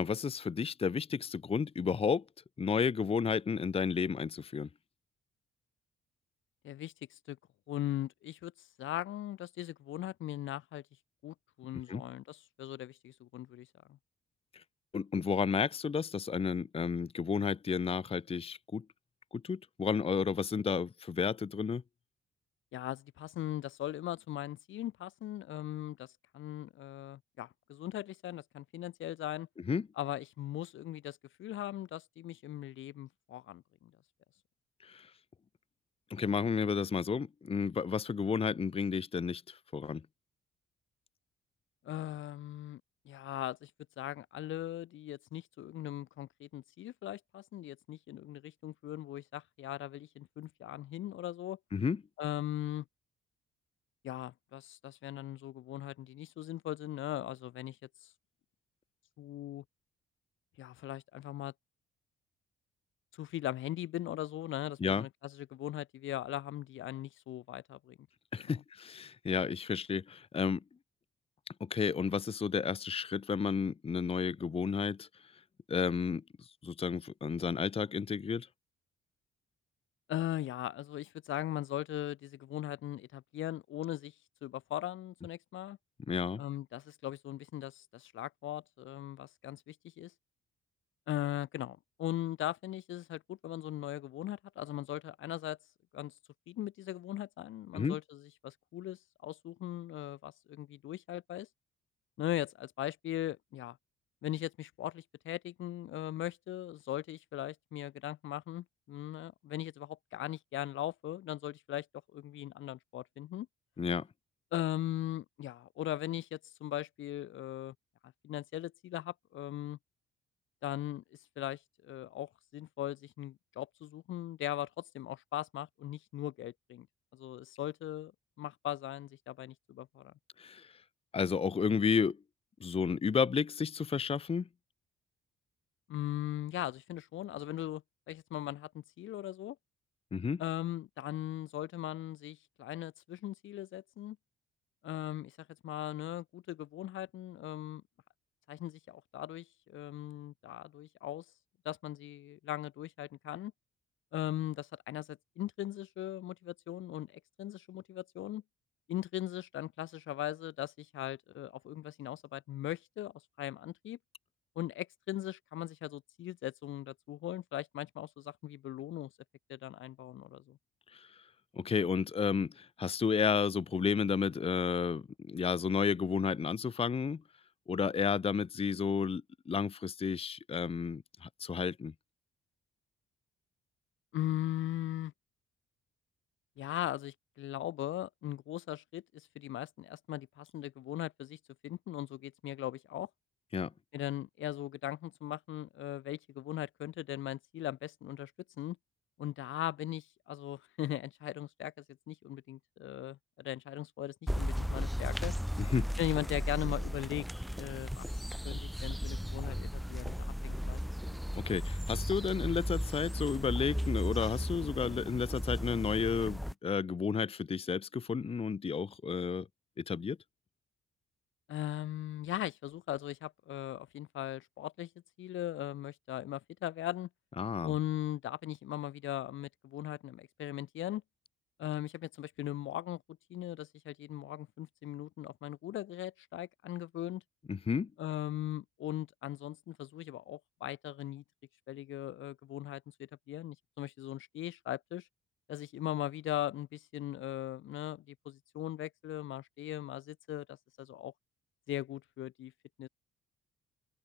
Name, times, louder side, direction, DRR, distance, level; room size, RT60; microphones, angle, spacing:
voice 1, 0.0-2.2 2.6-4.7 11.9-12.0 14.5-14.6 14.9-18.8 19.3-21.8 29.7-29.8 34.8-35.1 36.1-40.0 51.7-52.0 64.8-65.0 68.3-70.6 71.6-75.1 75.7-76.2 76.6-78.5 86.1-86.4 97.7-98.0 113.8-114.1 130.4-130.7 131.1-132.2 132.6-134.5 140.1-140.4 170.9-171.2 171.6-177.2 177.7-181.9 193.5-193.7 205.6-205.9 211.4-219.5 219.8-220.2 227.4-227.7 237.5-237.9, left 6 dB, 30° left, 0.7 m, -32 dB
voice 2, 6.6-7.4 7.7-8.5 8.8-10.8 11.2-14.0 22.7-26.1 26.3-29.5 30.0-33.9 41.8-42.8 43.1-43.7 44.0-51.6 52.2-52.8 54.0-57.8 58.0-58.1 59.2-59.6 60.6-61.5 63.2-68.0 80.1-84.1 84.4-85.8 86.4-90.1 91.1-95.6 95.9-96.1 96.5-101.5 102.2-103.8 104.2-111.9 112.1-113.5 114.5-117.7 118.0-119.8 120.6-121.0 121.4-126.9 127.1-128.1 128.4-130.1 135.9-137.8 138.1-139.6 140.4-144.2 144.8-147.8 148.5-151.2 151.7-153.5 154.1-158.4 158.9-163.1 163.4-164.0 164.6-169.1 169.5-170.6 184.1-185.1 186.6-191.4 191.6-193.1 193.9-198.3 198.6-198.8 199.2-205.3 206.0-207.3 207.5-210.1 210.4-210.8 221.5-224.9 225.2-227.1 227.6-231.0 231.6-233.0 233.3-237.2 238.0-241.2 241.7-245.1 245.5-251.1 251.7-252.5 252.8-252.9, left 13 dB, 80° left, 1.9 m, -39 dB
sound 1, 204.3-216.5, equal, ahead, 4.4 m, -35 dB
open air
cardioid pair, 90°, 20 cm